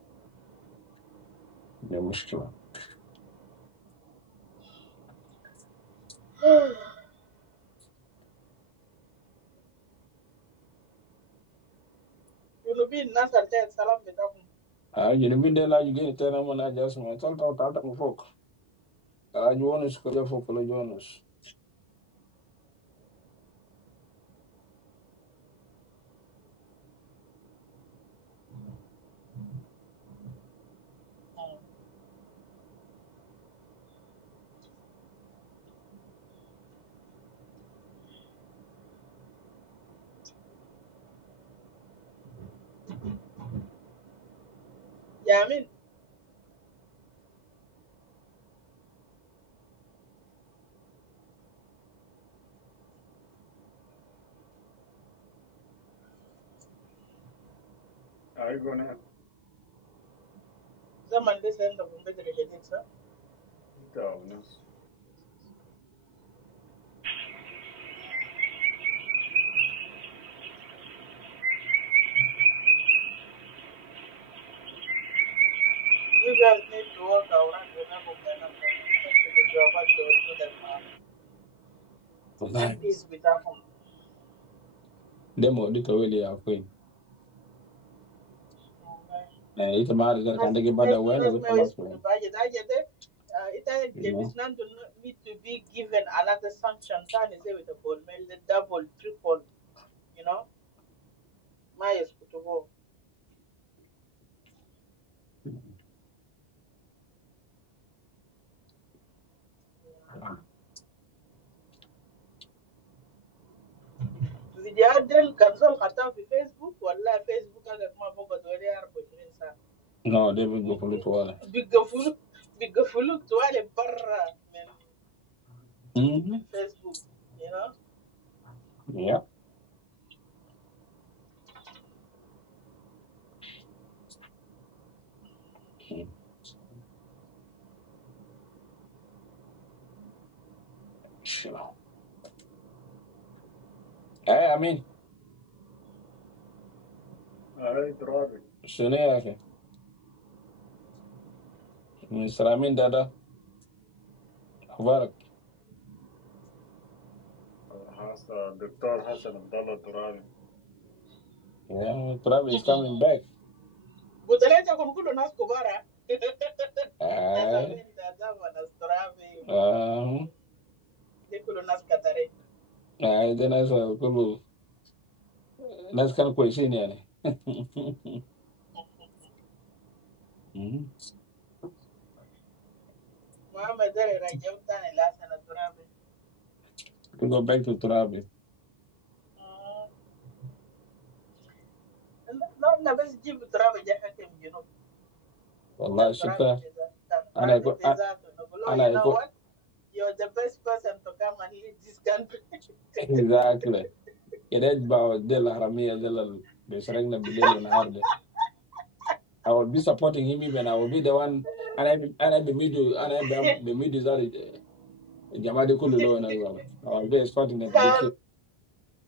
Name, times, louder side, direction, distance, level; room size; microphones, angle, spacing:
voice 1, 1.9-2.9 14.9-18.3 19.3-21.2 82.4-82.8 85.4-86.6 89.6-91.9 93.9-94.3 105.4-105.6 110.1-110.4 120.0-121.4 125.9-126.4 128.9-129.2 133.4-133.6 135.8-136.1 141.2-141.7 144.3-144.8 148.7-149.4 152.1-153.1 154.7-155.1 161.7-163.2 167.0-167.8 169.5-170.3 173.0-174.4 175.6-178.2 180.5-181.1 187.2-188.2 195.8-196.6 197.4-198.0 198.7-199.2 203.0-203.9 204.5-206.4 206.7-207.8 209.5-211.4 211.8-214.5 215.3-218.1, equal, 5° left, 0.5 m, -25 dB
voice 2, 6.4-7.1 12.6-14.3 28.5-28.8 29.4-29.6 30.2-30.3 31.4-31.6 38.1-38.2 42.4-42.5 42.9-43.7 45.2-45.6 61.1-62.8 68.0-68.2 72.2-72.3 76.2-78.9 79.4-80.8 82.6-83.6 88.8-89.3 90.4-90.5 90.8-91.7 92.0-92.8 93.3-99.4 100.2-100.4 101.8-102.1 102.3-102.6 114.0-118.9 119.2-119.5 120.7-121.0 121.5-122.1 122.6-124.7 126.5-126.9 127.4-127.7 131.7-131.8 140.0-140.1 147.1-147.2 151.1-151.3 155.9-156.0 162.5-162.8 164.2-165.8 166.1-166.9 167.3-169.4 171.3-172.3 183.5-185.7 189.4-189.9 192.3-194.3 194.5-194.6 196.0-196.4 196.8-198.1 198.5-199.3 199.9-200.9 201.2-201.7 202.1-202.4 206.9-207.0 207.2-209.2 210.6-210.7 211.5-211.8 213.2-213.6 215.1-215.5 216.0-216.1 217.7-218.1, right 6 dB, 55° right, 0.5 m, -27 dB
voice 3, 58.4-59.0 63.8-64.6 147.6-148.5 157.7-160.3, left 4 dB, 50° left, 0.6 m, -33 dB
sound 1, 67.0-73.2 73.6-73.7 74.0-74.1 74.4-77.0 77.3-77.6 77.9-78.0 78.3-78.4 78.6-80.7, right 6 dB, 90° right, 0.9 m, -25 dB
2.3 x 2.1 x 2.6 m
omnidirectional pair, 1.1 m